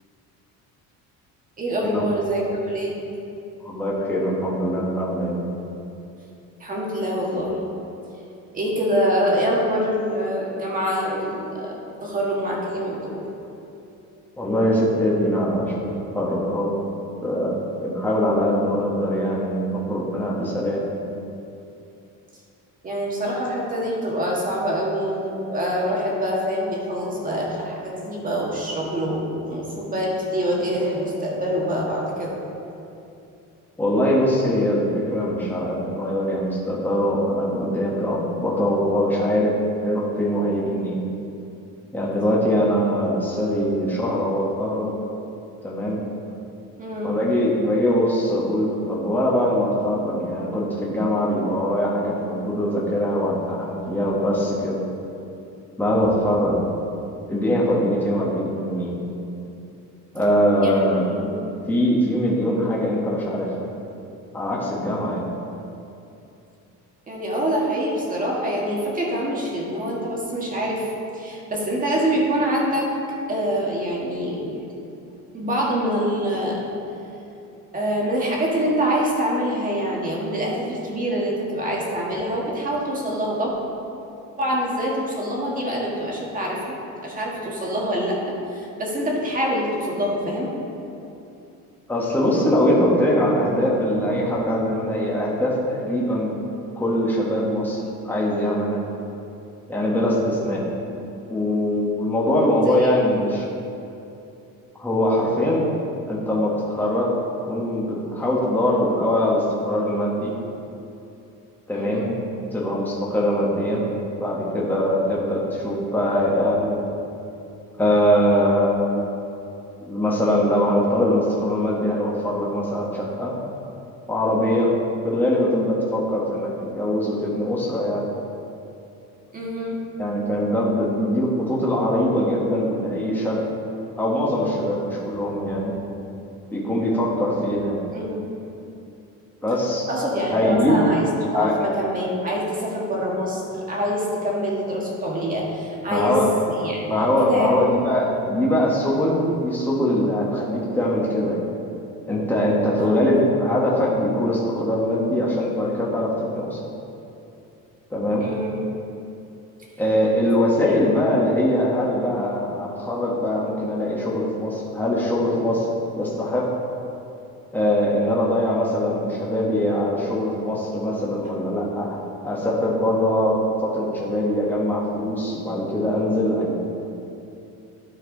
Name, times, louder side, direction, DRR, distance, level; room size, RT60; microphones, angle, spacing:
voice 1, 1.6-3.0 6.6-7.6 8.5-13.2 22.8-32.4 46.8-47.2 60.6-61.5 67.1-70.8 71.1-72.9 73.3-74.6 75.3-76.6 77.7-83.5 84.4-86.7 87.0-88.2 88.5-90.5 102.6-102.9 111.7-112.1 129.3-129.8 137.9-138.2 139.9-147.5 152.8-152.9 158.2-158.6 160.7-161.1, equal, 25° right, -3 dB, 1.6 m, -25 dB
voice 2, 3.6-5.4 14.4-15.7 16.1-16.7 17.2-20.8 33.8-39.5 39.8-41.0 41.9-44.9 45.6-46.0 47.0-54.8 55.8-56.6 57.3-59.0 60.1-61.1 61.7-63.7 64.3-65.3 91.9-96.3 96.8-98.8 99.7-100.6 101.3-103.5 104.8-105.6 106.1-107.1 107.5-110.3 111.7-112.1 112.5-113.9 114.2-116.8 117.8-119.0 119.8-123.3 124.1-124.7 125.0-128.1 130.0-133.4 134.0-135.7 136.5-137.8 139.4-139.9 140.3-140.8 141.3-141.5 145.9-146.3 146.9-151.6 152.1-156.6 157.9-158.3 159.8-165.7 166.0-166.5 167.5-172.0 172.2-176.6, left 1 dB, 5° left, -5 dB, 1.3 m, -22 dB
12.5 x 4.6 x 3.9 m, 2.8 s
cardioid pair, 140°, 35 cm